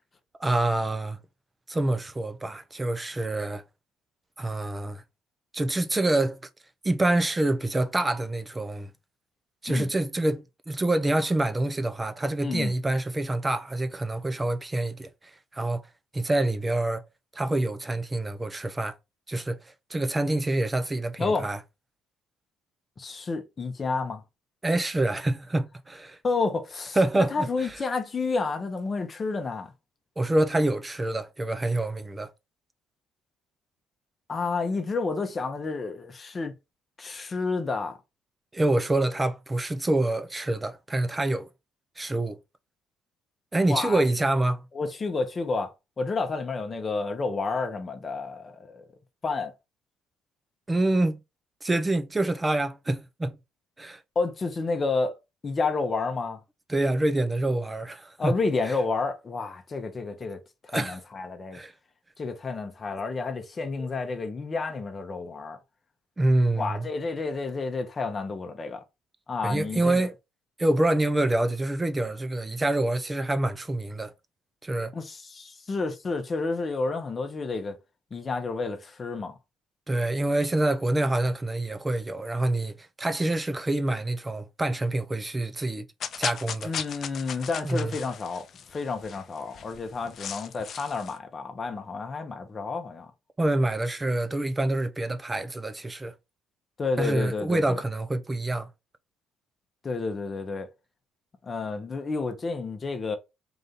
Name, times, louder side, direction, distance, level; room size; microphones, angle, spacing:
voice 1, 0.4-1.2 1.7-3.6 4.4-5.0 5.5-6.4 6.8-8.9 9.6-15.1 15.5-15.8 16.1-17.0 17.3-18.9 19.3-19.6 19.9-21.6 24.6-26.2 27.0-27.8 30.2-32.3 38.5-41.5 42.0-42.4 43.5-44.6 50.7-51.2 51.6-53.4 53.8-54.0 56.7-58.3 60.7-61.0 61.5-61.7 66.2-66.9 69.4-70.1 70.6-74.1 74.6-74.9 79.9-85.9 86.2-86.7 87.6-88.0 93.4-96.1 97.0-98.7, right 2 dB, 15° right, 0.6 m, -26 dB
voice 2, 12.4-12.7 21.2-21.5 23.0-24.2 26.2-27.0 27.3-29.7 34.3-36.5 37.0-38.0 43.6-44.0 44.7-48.8 49.2-49.5 54.1-56.4 58.2-61.6 62.2-65.6 66.5-68.8 69.3-70.1 74.9-77.8 78.1-79.4 86.6-93.1 96.8-97.8 99.8-100.7 101.4-103.2, left 4 dB, 30° left, 0.8 m, -30 dB
sound 1, 86.0-91.2, left 8 dB, 55° left, 0.5 m, -37 dB
3.9 x 2.7 x 3.6 m
cardioid pair, 95°, 0 cm